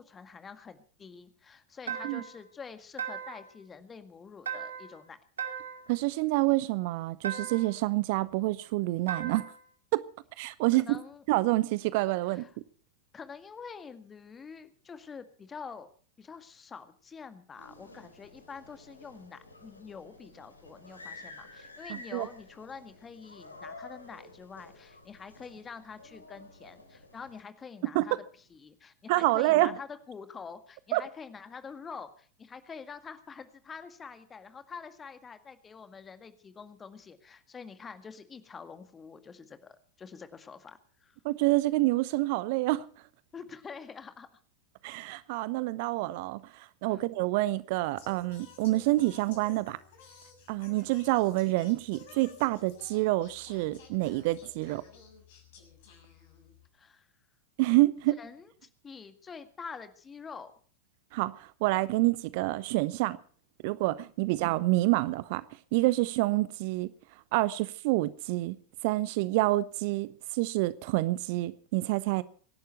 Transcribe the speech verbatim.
醇含量很低，所以它就是最适合代替人类母乳的一种奶。可是现在为什么就是这些商家不会出驴奶呢？我是思考这种奇奇怪怪的问题。可能因为驴就是比较比较少见吧，我感觉一般都是用奶，牛比较多，你有发现吗？因为牛，你除了你可以拿它的奶之外，你还可以让它去耕田，然后你还可以拿它的皮，你还可以拿它的骨头，你还可以拿它的肉，你还可以让它繁殖它的下一代，然后它的下一代再给我们人类提供东西，所以你看，就是一条龙服务，就是这个，就是这个说法。我觉得这个牛生好累哦。对呀、啊。好，那轮到我喽。那我跟你问一个，嗯，我们身体相关的吧。啊、呃，你知不知道我们人体最大的肌肉是哪一个肌肉？人体最大的肌肉。好，我来给你几个选项，如果你比较迷茫的话，一个是胸肌，二是腹肌，三是腰肌，四是臀肌，你猜猜？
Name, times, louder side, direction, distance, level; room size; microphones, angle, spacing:
voice 1, 0.0-5.2 10.7-11.2 12.3-12.6 13.1-15.9 16.2-28.2 28.5-41.2 43.3-44.4 46.9-47.1 56.7-57.1 58.2-60.5, left 5 dB, 20° left, 1.9 m, -46 dB
sound 1, 1.9-2.4 3.0-3.5 4.5-5.0 5.4-5.9 7.2-7.8 9.1-9.6, right 7 dB, 65° right, 2.3 m, -37 dB
voice 2, 5.9-9.4 9.9-10.1 10.4-11.0 11.3-12.5 21.9-22.3 27.8-28.1 29.1-29.7 30.9-31.0 41.2-42.9 44.8-49.8 50.5-54.8 57.6-58.2 61.1-63.2 63.6-65.5 65.7-66.9 67.3-68.6 68.8-72.2, right 19 dB, 50° right, 0.8 m, -27 dB
sound 2, 17.6-27.4, left 2 dB, 80° left, 2.9 m, -50 dB
Singing, 47.9-56.7, left 5 dB, 55° left, 6.9 m, -54 dB
25.5 x 11.5 x 4.5 m
figure-of-eight pair, 90°, 0 cm